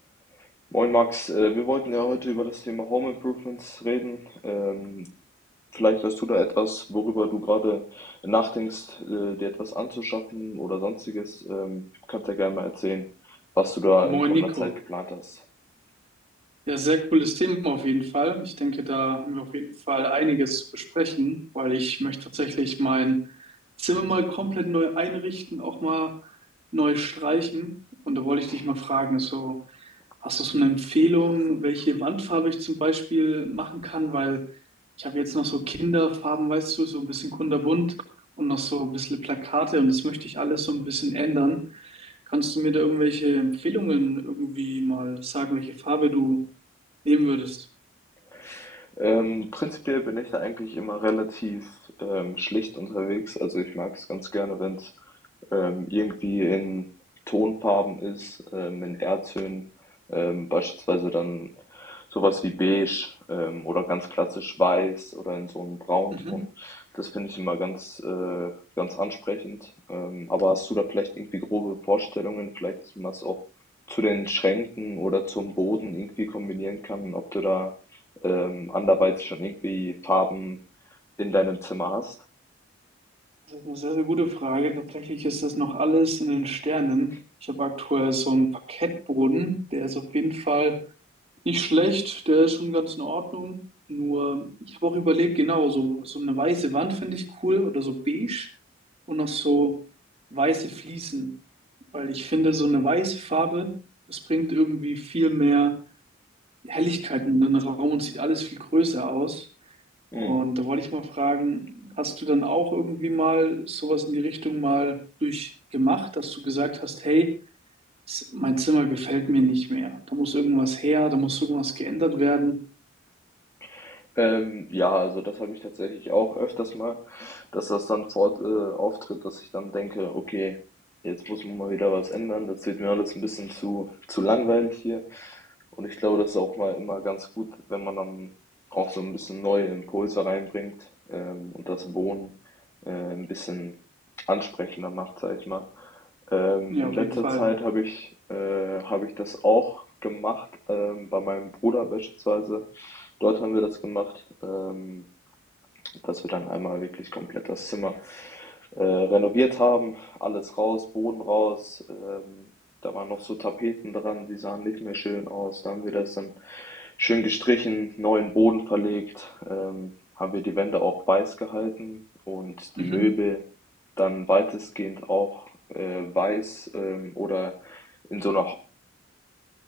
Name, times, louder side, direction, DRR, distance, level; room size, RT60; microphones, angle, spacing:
voice 1, 0.7-5.1 5.7-15.4 28.5-28.6 48.3-54.9 55.5-56.9 57.3-59.6 60.1-73.4 73.9-77.7 78.2-80.6 81.2-82.2 110.1-110.4 123.6-130.6 131.0-135.4 135.8-138.3 138.7-142.3 142.9-143.7 144.3-146.0 146.3-155.0 156.0-162.5 162.8-169.9 170.2-172.0 172.3-173.4 174.0-178.5, left 1 dB, 15° left, 5 dB, 1.7 m, -27 dB
voice 2, 14.0-14.7 16.7-23.5 23.8-26.1 26.7-27.8 28.1-30.0 30.2-34.4 35.0-37.9 38.4-46.5 47.0-47.6 66.2-66.4 83.5-87.1 87.4-90.8 91.4-93.6 93.9-98.5 99.1-99.8 100.3-101.3 101.9-103.7 104.1-105.7 106.6-109.5 110.1-117.3 118.1-122.6 146.7-147.5 172.8-173.1, right 1 dB, 30° right, 3 dB, 3.3 m, -25 dB
21.5 x 15.0 x 2.7 m, 0.32 s
head